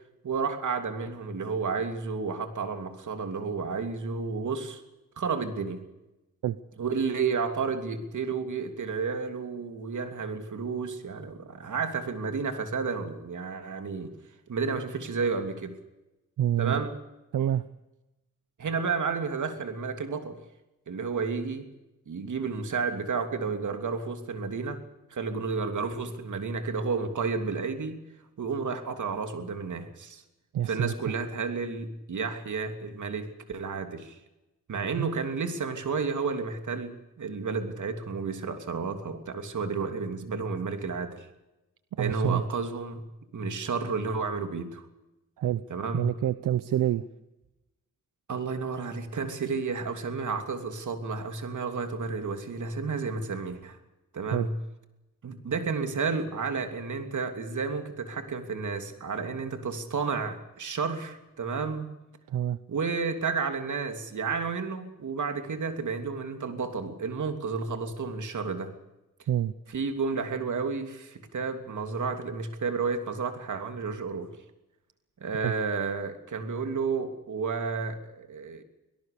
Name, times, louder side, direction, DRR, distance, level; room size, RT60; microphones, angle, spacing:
voice 1, 0.2-4.8 5.2-5.8 6.8-14.1 14.5-15.8 16.6-17.0 18.6-20.4 20.9-21.7 22.1-24.8 25.1-28.0 28.4-30.2 30.7-34.2 34.7-41.3 42.0-43.1 43.3-44.8 45.7-46.1 48.3-53.8 54.1-54.6 55.2-61.9 62.7-68.7 69.7-74.3 75.2-78.6, right 5 dB, 65° right, 7 dB, 3.1 m, -31 dB
voice 2, 16.4-16.9 17.3-17.6 30.5-30.9 35.0-35.1 42.0-42.4 45.4-45.6 45.9-47.0 54.3-54.5 62.3-62.6 69.3-69.5 75.4-75.5, right 11 dB, 85° right, 14 dB, 0.8 m, -27 dB
24.5 x 18.0 x 6.8 m, 0.99 s
cardioid pair, 75°, 32 cm